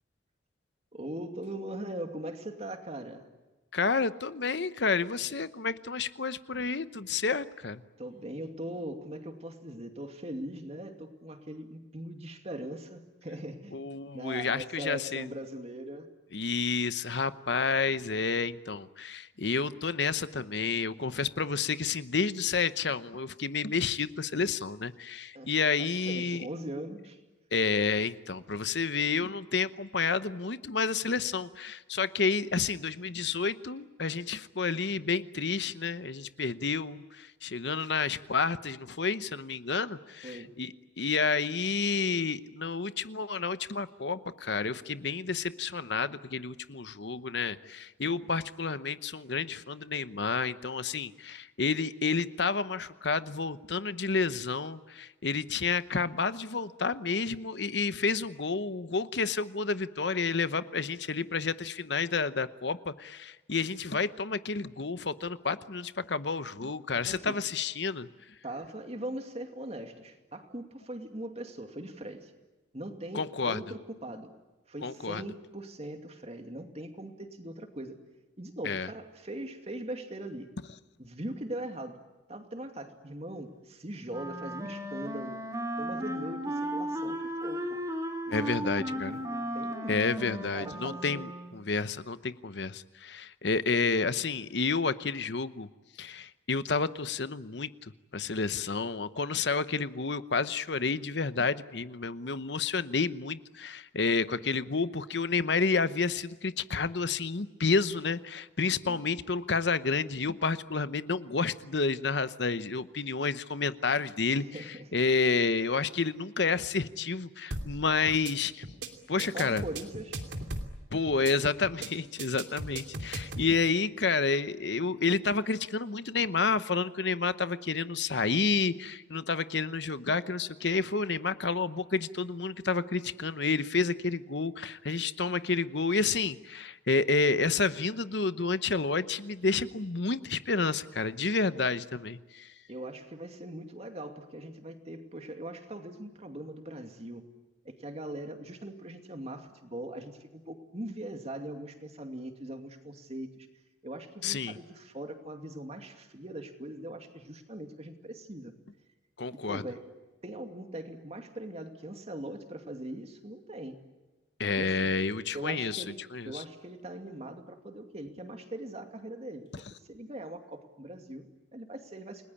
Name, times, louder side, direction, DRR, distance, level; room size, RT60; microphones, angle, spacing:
voice 1, 0.9-3.3 8.0-16.1 25.3-27.2 40.2-40.6 66.9-67.4 68.4-72.3 72.7-74.3 74.7-78.0 78.4-80.5 81.0-82.0 82.3-85.4 85.8-87.8 88.3-90.0 90.5-91.2 108.8-109.1 114.3-114.9 119.2-120.2 142.7-147.2 147.6-153.5 153.8-158.5 159.3-163.8 164.5-165.0 165.3-172.3, right 1 dB, 35° right, 6 dB, 2.5 m, -41 dB
voice 2, 3.7-7.8 13.7-15.3 16.3-26.5 27.5-68.1 73.1-73.6 74.8-75.3 78.6-78.9 88.3-89.1 89.9-95.7 96.0-118.7 119.1-119.6 120.9-142.5 154.2-154.6 159.2-159.6 164.4-165.8 166.1-166.4, left 4 dB, 70° left, 14 dB, 0.9 m, -30 dB
Wind instrument woodwind instrument, 84.1-91.6, right 1 dB, 20° right, 3.0 m, -35 dB
sound 1, 117.5-117.8 118.1-118.3 118.6-118.9 119.2-120.8 121.1-121.3 121.6-121.9 122.2-123.5, right 2 dB, 75° right, 2.9 m, -37 dB
29.5 x 20.0 x 10.0 m, 1.2 s
head